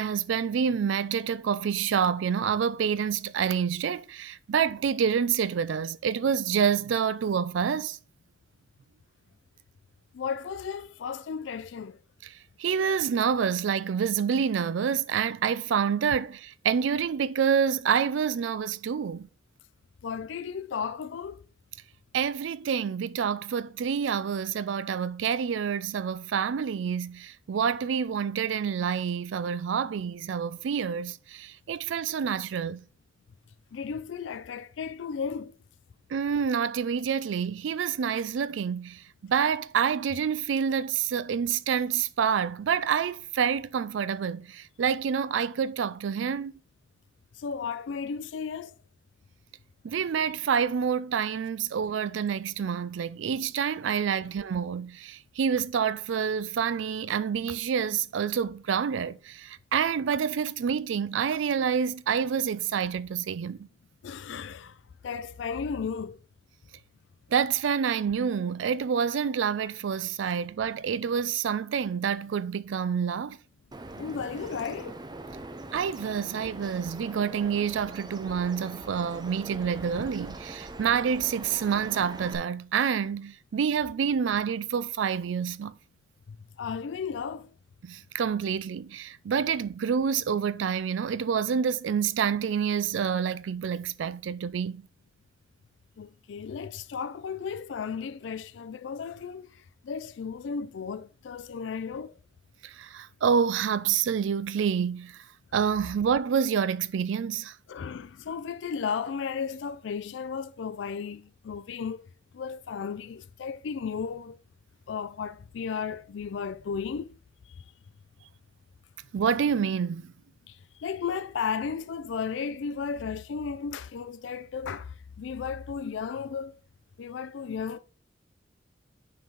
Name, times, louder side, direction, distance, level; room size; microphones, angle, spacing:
voice 1, 0.0-8.0 12.6-19.3 22.1-32.8 36.1-46.5 49.8-63.7 67.3-73.4 75.7-85.7 87.8-94.8 102.6-105.1 105.5-107.5 119.1-120.1, right 7 dB, 90° right, 0.4 m, -27 dB
voice 2, 10.1-12.0 20.0-21.4 33.7-35.6 47.4-48.8 64.0-66.2 74.0-75.0 86.3-87.5 96.0-102.2 107.7-112.1 112.3-114.4 114.9-117.2 117.5-117.6 120.5-126.6 127.0-127.8, left 6 dB, 85° left, 0.4 m, -34 dB
Bird vocalization bird call bird song, 73.7-82.3, right 2 dB, 20° right, 0.5 m, -42 dB
5.5 x 4.7 x 3.9 m
head